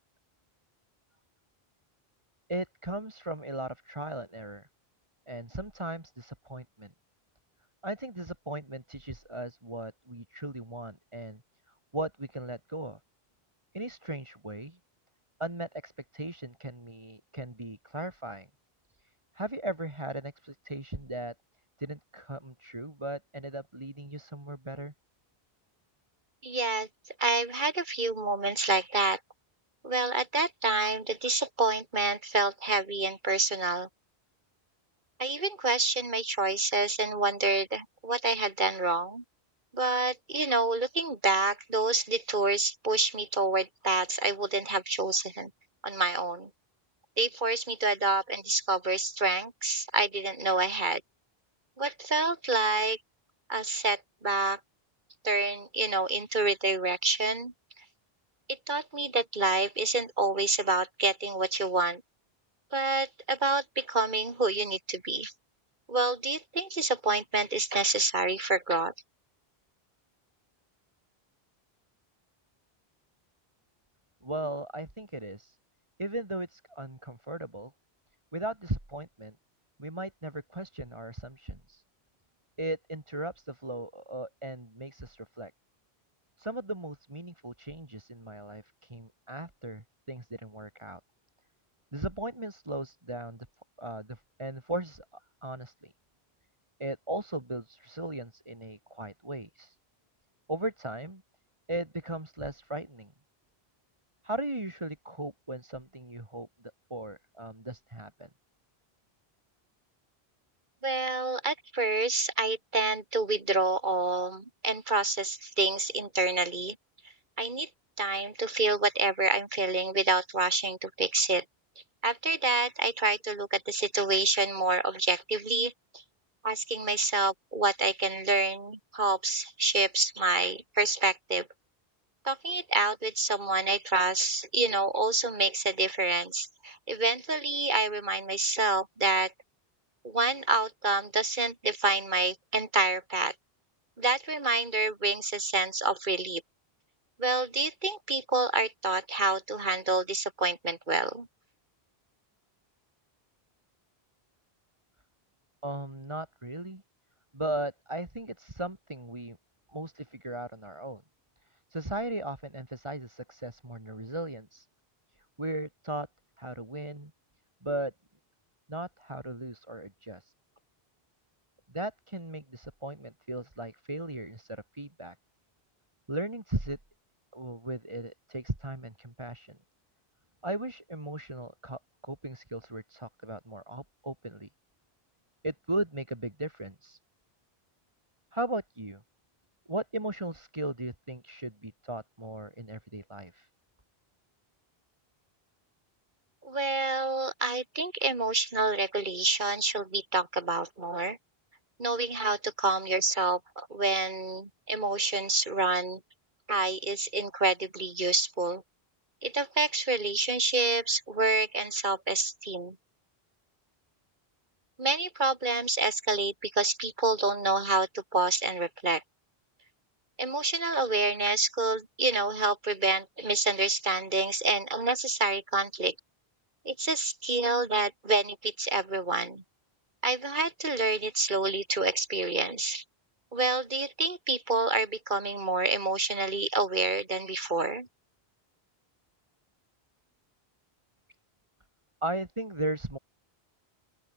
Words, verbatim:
It comes from a lot of trial and error, and sometimes disappointment. I think disappointment teaches us what we truly want and what we can let go of. In a strange way, unmet expectation can be can be clarifying. Have you ever had an expectation that didn't come true but ended up leading you somewhere better? Yes, I've had a few moments like that. Well, at that time, the disappointment felt heavy and personal. I even questioned my choices and wondered what I had done wrong. But, you know, looking back, those detours pushed me toward paths I wouldn't have chosen on my own. They forced me to adopt and discover strengths I didn't know I had. What felt like a setback turned, you know, into redirection. It taught me that life isn't always about getting what you want, but about becoming who you need to be. Well, do you think disappointment is necessary for growth? Well, I think it is. Even though it's uncomfortable, without disappointment, we might never question our assumptions. It interrupts the flow uh, and makes us reflect. Some of the most meaningful changes in my life came after things didn't work out. Disappointment slows down the, f- uh, the, f- and forces honestly. It also builds resilience in a quiet ways. Over time, it becomes less frightening. How do you usually cope when something you hope that for um, doesn't happen? Well, at first, I tend to withdraw um, and process things internally. I need time to feel whatever I'm feeling without rushing to fix it. After that, I try to look at the situation more objectively. Asking myself what I can learn helps shifts my perspective. Talking it out with someone I trust, you know, also makes a difference. Eventually, I remind myself that one outcome doesn't define my entire path. That reminder brings a sense of relief. Well, do you think people are taught how to handle disappointment well? Um, not really, but I think it's something we mostly figure out on our own. Society often emphasizes success more than resilience. We're taught how to win, but not how to lose or adjust. That can make disappointment feels like failure instead of feedback. Learning to sit with it takes time and compassion. I wish emotional co- coping skills were talked about more op- openly. It would make a big difference. How about you? What emotional skill do you think should be taught more in everyday life? Well, I think emotional regulation should be talked about more. Knowing how to calm yourself when emotions run high is incredibly useful. It affects relationships, work, and self esteem. Many problems escalate because people don't know how to pause and reflect. Emotional awareness could, you know, help prevent misunderstandings and unnecessary conflict. It's a skill that benefits everyone. I've had to learn it slowly through experience. Well, do you think people are becoming more emotionally aware than before? I think there's more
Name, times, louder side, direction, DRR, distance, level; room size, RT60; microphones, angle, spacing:
voice 1, 2.5-4.7 5.3-6.9 7.8-11.4 11.9-13.0 13.7-14.8 15.4-18.5 19.3-21.3 21.8-24.9 74.2-75.6 76.0-77.7 78.3-79.4 79.8-81.8 82.6-85.5 86.4-91.0 91.9-93.5 93.8-95.0 95.4-95.9 96.8-99.8 100.5-101.2 101.7-103.1 104.2-106.5 106.9-108.3 155.6-156.8 157.3-159.4 159.7-161.0 161.5-164.7 165.4-166.1 166.4-167.1 167.6-167.9 168.7-170.3 171.7-175.1 176.1-176.8 177.3-179.6 180.4-184.5 185.4-187.0 188.3-189.0 189.7-193.5 242.0-243.0, right 1 dB, 30° right, 2.9 m, -37 dB
voice 2, 26.4-26.9 27.2-29.2 29.8-33.9 35.2-39.2 39.7-45.5 45.8-46.5 47.2-51.0 51.8-53.0 53.5-54.6 55.2-57.5 58.5-62.0 62.7-65.3 65.9-68.9 110.8-116.8 117.4-117.7 118.0-121.4 122.0-126.0 126.4-131.5 132.2-139.3 140.0-143.3 144.0-146.4 147.2-151.3 196.4-201.2 201.8-206.0 206.5-208.6 209.2-212.8 214.8-219.0 220.2-225.9 226.6-229.4 230.0-232.8 233.3-237.9, right 3 dB, 50° right, 2.4 m, -28 dB
open air
omnidirectional pair, 1.0 m